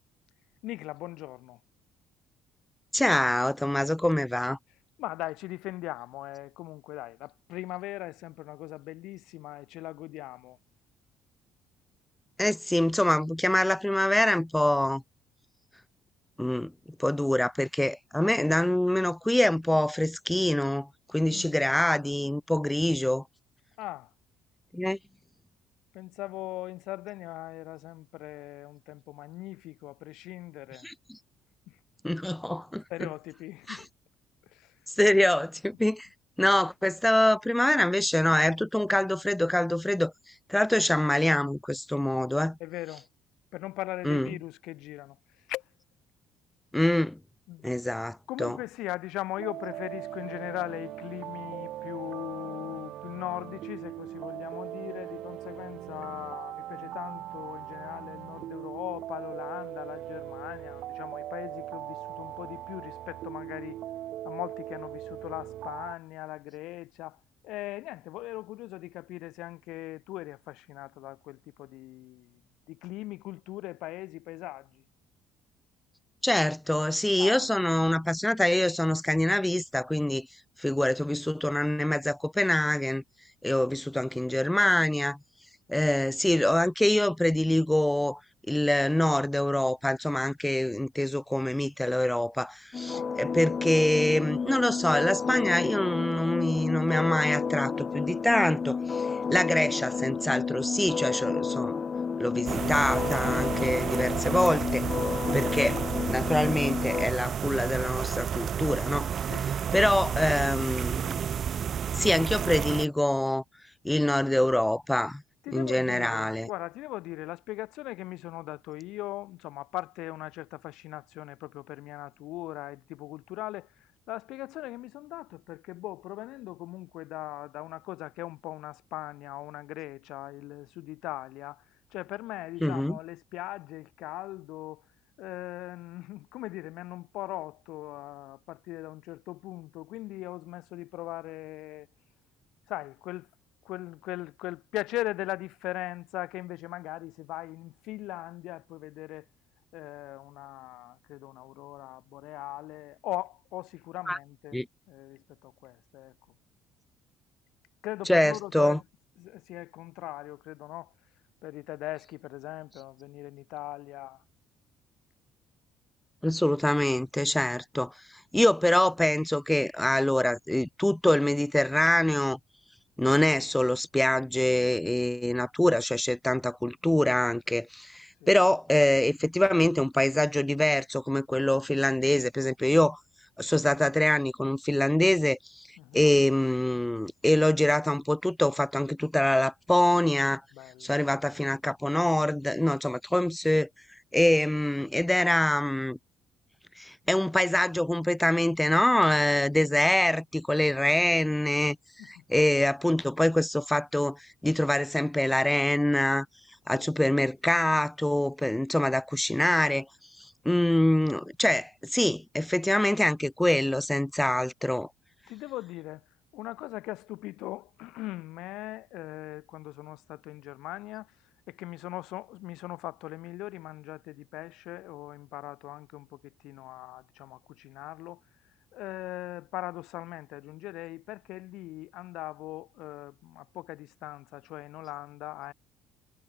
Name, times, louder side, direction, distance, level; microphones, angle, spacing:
voice 1, 0.6-1.6 5.0-10.6 18.5-18.7 21.3-21.6 23.8-24.1 25.9-30.9 31.7-31.8 32.9-33.9 34.5-34.7 42.6-43.1 43.5-45.2 45.5-45.6 47.5-47.7 48.3-63.8 64.2-72.4 72.7-74.8 77.2-77.5 92.9-93.1 93.4-93.5 109.3-109.5 115.4-131.6 131.9-134.8 135.2-141.9 142.7-143.3 143.6-149.3 149.7-154.6 154.9-156.1 157.8-158.8 159.2-160.9 161.4-164.2 178.2-178.3 185.8-186.0 190.5-190.9 202.0-202.2 206.7-206.9 215.3-216.0 216.3-221.1 221.5-228.2 228.7-235.5, left 17 dB, 80° left, 3.3 m, -39 dB
voice 2, 2.9-4.6 12.4-15.0 16.4-16.7 17.0-23.2 24.7-25.0 30.8-30.9 32.0-32.8 33.7-33.8 35.0-36.1 36.4-40.1 40.5-42.6 44.0-44.3 46.7-47.2 47.6-48.6 76.2-80.3 80.6-83.0 83.4-85.2 85.7-88.2 88.5-101.8 102.2-104.9 105.3-109.1 109.7-111.2 111.9-113.4 113.8-115.2 115.5-116.5 132.6-133.0 154.1-154.2 154.5-154.7 158.1-158.8 166.2-167.9 168.3-172.4 173.0-183.0 183.4-190.4 190.8-193.7 194.1-196.0 196.8-201.8 202.0-206.3 206.7-209.9 210.2-214.9, left 1 dB, 5° left, 0.4 m, -25 dB
sound 1, 49.4-66.0, right 13 dB, 70° right, 0.9 m, -40 dB
sound 2, 92.7-107.1, left 6 dB, 35° left, 1.3 m, -31 dB
sound 3, 102.5-112.9, right 8 dB, 45° right, 1.7 m, -31 dB
cardioid pair, 110°, 0 cm